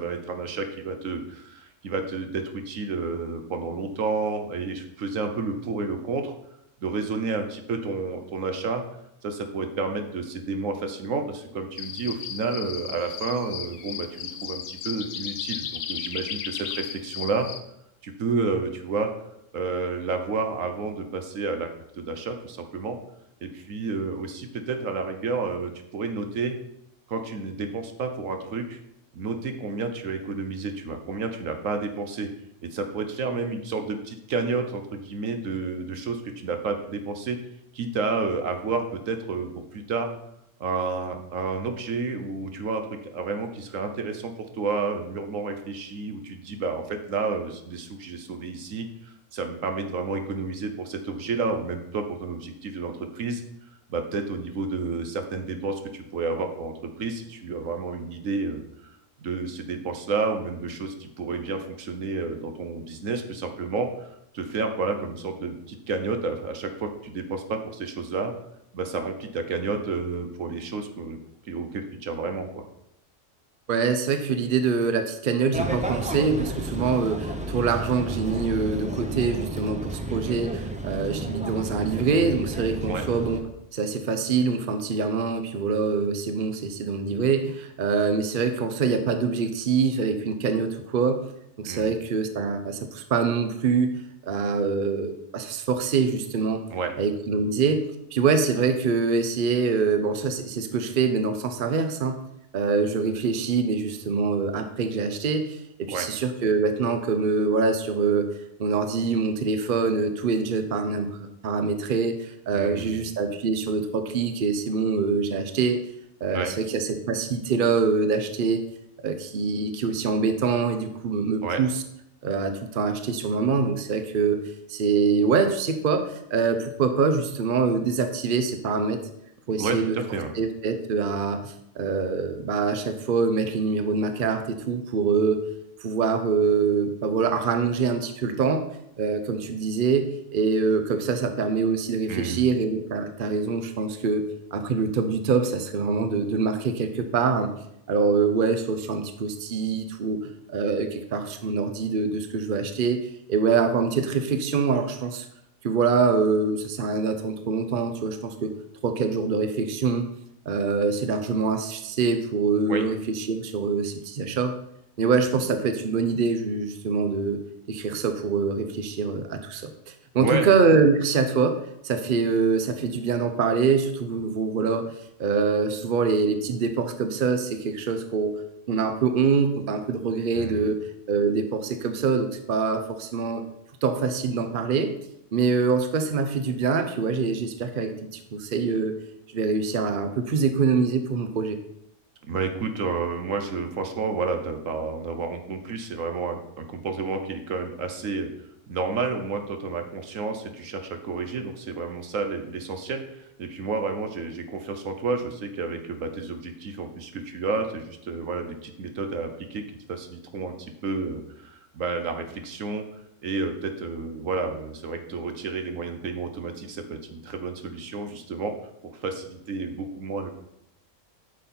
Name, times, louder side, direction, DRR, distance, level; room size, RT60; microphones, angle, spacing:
voice 1, 0.0-6.3 6.8-8.8 9.2-17.5 18.0-19.1 19.5-23.0 23.4-26.6 27.1-28.8 29.1-32.3 32.6-37.4 37.7-40.2 40.6-53.4 53.9-58.9 59.2-68.3 68.7-71.2 71.5-72.6 82.9-83.0 91.7-91.9 96.7-96.9 105.9-106.1 112.5-113.1 116.3-116.5 121.4-121.6 129.6-130.3 142.1-142.5 162.7-162.8 170.2-170.4 180.3-180.7 192.3-198.3 198.7-209.6 209.9-218.5 218.8-220.3, right 4 dB, 80° right, 6 dB, 1.3 m, -30 dB
sound 1, 11.8-17.6, left 9 dB, 75° left, 0.9 m, -35 dB
voice 2, 73.7-83.4 83.7-91.3 91.6-96.7 97.0-102.2 102.5-108.3 108.6-115.8 116.2-118.6 119.0-121.7 122.2-124.4 124.7-129.0 129.5-130.0 130.4-135.5 135.8-138.7 139.0-147.5 147.9-153.0 153.3-155.3 155.6-158.5 158.8-160.1 160.5-164.6 165.0-167.4 167.7-171.6 171.8-178.4 178.7-183.4 183.8-184.9 185.3-188.9 189.3-191.6, right 5 dB, 50° right, 8 dB, 0.8 m, -24 dB
sound 2, 75.5-83.4, right 1 dB, 10° right, 0.5 m, -32 dB
9.2 x 6.4 x 4.3 m, 0.78 s
omnidirectional pair, 1.3 m